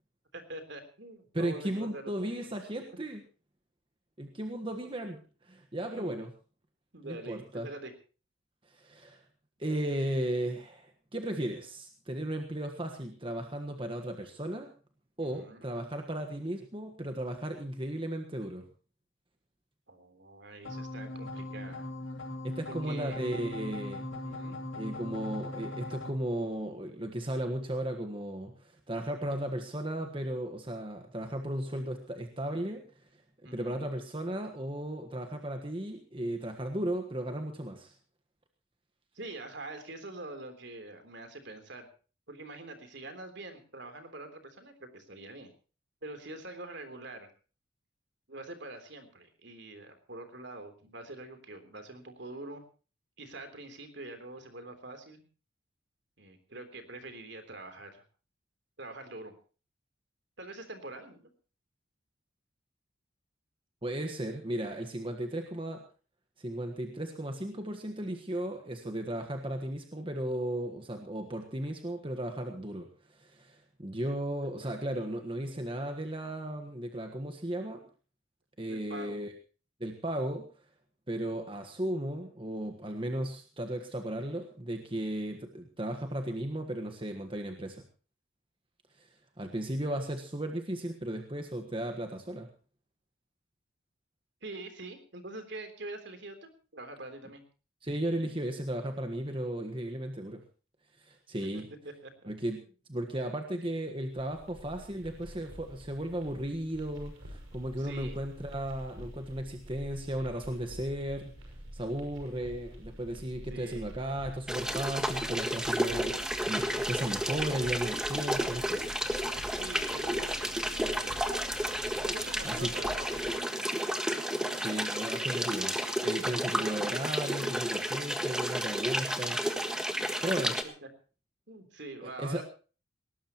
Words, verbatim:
Pero ¿en qué Ay, mundo bacán. vive esa gente? ¿En qué mundo viven? Ya, pero bueno, no Dale, te toca a importa. ti. Eh, ¿qué prefieres? ¿Tener un empleo fácil trabajando para otra persona o Mm. trabajar para ti mismo, pero trabajar increíblemente duro? Ay, eso está complicada. Esta es como la Porque. de, Ujú. eh, como, eh, esto es como lo que se habla mucho ahora, como trabajar para otra persona, pero, o sea, trabajar por un sueldo esta- estable, pero para Ujú. otra persona, o trabajar para ti, eh, trabajar duro, pero ganar mucho más. Sí, ajá, es que eso es lo, lo que me hace pensar. Porque imagínate, si ganas bien trabajando para otra persona, creo que estaría bien. Pero si es algo regular, va a ser para siempre. Y eh, por otro lado, va a ser algo que va a ser un poco duro, quizá al principio y ya luego se vuelva fácil. Eh, creo que preferiría trabajar, trabajar duro. Tal vez es temporal, ¿no? Puede ser, mira, el cincuenta y tres coma cincuenta y tres coma cinco por ciento eligió eso de trabajar para ti mismo, pero, o sea, o por ti mismo, pero trabajar duro. Yo, o sea, claro, no, no hice nada de la, de la, ¿cómo se llama? Del pago. Eh, del pago, pero asumo, o al menos trato de extrapolarlo, de que t- trabajas para ti mismo, pero no sé, montar una empresa. Al principio va a ser súper difícil, pero después eso te da plata sola. Sí, sí. Entonces, ¿qué, qué hubieras elegido tú? Trabajar para ti también. Sí, yo elegí ese trabajar para mí, pero increíblemente duro. Sí, porque, porque aparte que el trabajo fácil después se, fu- se vuelve aburrido, como que uno no Sí, encuentra, no encuentra una existencia, una razón de ser, se aburre, después decir, ¿qué estoy haciendo sí. acá? Esto es súper fácil, podría estar haciendo me- cosas mejores, ayudando a más gente. Así, sí, la verdad es que es motivo. Eh, tienes tu propio horario, tu propio jefe, nada te gusta. Pero bueno, Sí, e- va, esa, vas.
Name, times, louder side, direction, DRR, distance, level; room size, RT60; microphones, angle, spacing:
voice 1, 0.3-2.5 4.7-4.8 6.0-6.2 6.9-7.9 15.2-15.7 19.9-21.8 22.7-23.2 24.1-24.6 33.4-33.8 39.1-41.9 42.3-45.5 46.0-47.3 48.3-52.6 53.2-55.2 56.2-58.0 58.8-59.3 60.4-61.3 78.6-79.2 94.4-97.4 101.5-101.6 102.0-102.1 107.8-108.2 113.5-113.8 119.5-121.3 122.0-123.7 126.6-126.7 130.8-130.9 131.5-132.4, right 2 dB, 60° right, 8 dB, 3.5 m, -45 dB
voice 2, 1.3-3.2 4.2-6.3 7.0-7.7 8.7-9.2 9.6-14.7 15.2-18.7 22.4-24.1 24.8-32.8 33.4-37.9 63.8-65.8 66.4-77.8 78.6-79.3 79.8-80.5 81.1-87.8 89.0-89.1 89.4-92.5 97.8-100.4 101.0-101.7 102.3-102.6 102.9-111.3 111.7-118.8 122.4-122.7 124.5-130.5 132.0-132.4, right 1 dB, 25° right, 5 dB, 1.5 m, -35 dB
sound 1, 20.6-26.1, left 1 dB, 65° left, 2.9 m, -39 dB
sound 2, 104.1-123.3, equal, 90° right, 6.3 m, -47 dB
sound 3, 114.5-130.6, equal, 5° right, 1.5 m, -32 dB
19.0 x 19.0 x 3.0 m, 0.37 s
head